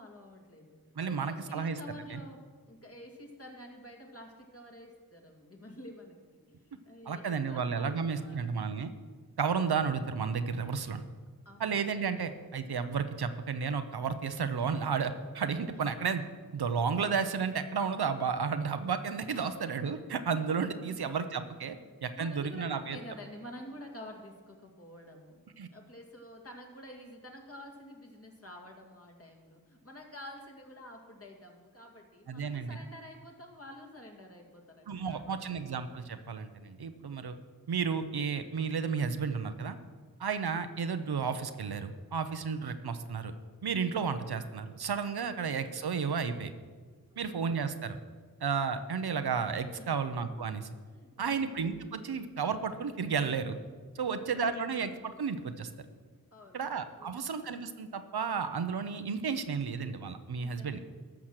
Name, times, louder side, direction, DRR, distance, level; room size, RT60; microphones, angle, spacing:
voice 1, 0.0-0.8 1.1-8.4 11.5-12.2 15.0-15.2 15.7-16.0 19.3-19.5 19.9-20.0 20.6-21.0 21.6-21.7 22.1-25.4 25.7-35.5 47.1-47.3 49.8-49.9 50.9-51.5 54.0-54.5 56.3-56.7 57.0-57.3 60.4-60.8, left 1 dB, 40° left, 1 dB, 2.1 m, -49 dB
voice 2, 1.0-1.8 2.1-2.2 7.1-8.9 9.4-11.0 11.6-16.2 16.5-23.0 25.6-25.7 32.3-32.8 34.9-37.4 37.7-39.8 40.2-43.3 43.6-46.5 47.2-48.0 48.4-50.7 51.2-53.6 53.9-55.7 56.5-60.8, right 6 dB, 85° right, 9 dB, 0.7 m, -32 dB
13.5 x 5.9 x 6.5 m, 1.5 s
wide cardioid pair, 50°, 37 cm